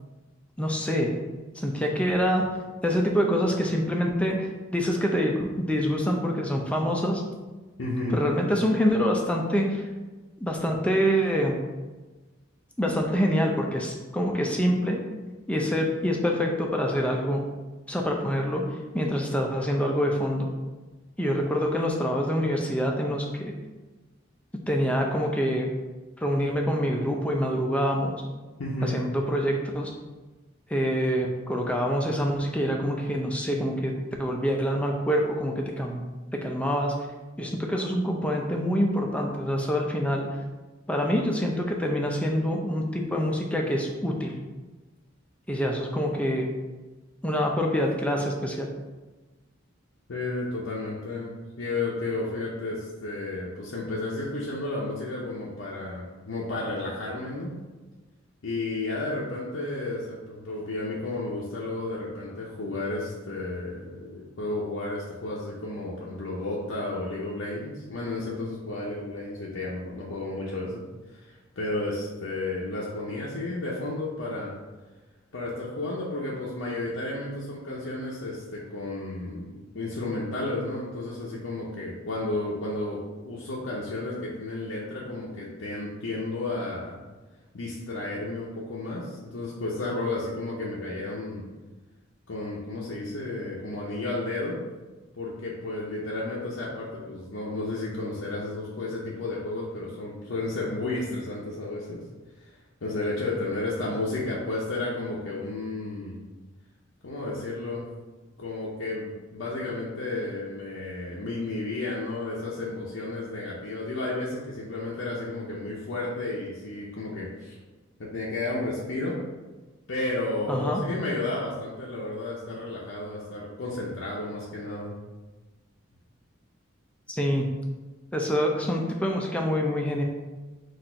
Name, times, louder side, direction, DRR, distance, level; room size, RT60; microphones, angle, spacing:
voice 1, 0.6-1.1 1.6-2.4 2.8-7.2 8.1-9.8 10.4-11.6 12.8-15.0 15.5-17.4 17.9-18.6 18.9-20.5 21.2-23.5 24.7-25.7 26.2-28.1 28.8-29.9 30.7-33.9 34.2-36.0 36.3-37.0 37.4-40.3 40.9-44.3 45.5-46.5 47.2-48.7 120.5-120.8 127.1-127.5 128.1-130.0, equal, 5° left, 1 dB, 0.5 m, -26 dB
voice 2, 7.8-8.2 28.6-29.0 50.1-57.6 58.4-70.8 71.1-74.6 75.3-87.0 87.5-91.5 92.3-94.6 95.2-102.0 102.4-102.5 102.8-106.2 107.0-107.9 108.4-117.6 118.0-119.2 119.9-124.9, left 2 dB, 80° left, -5 dB, 0.7 m, -32 dB
4.2 x 2.5 x 4.4 m, 1.2 s
head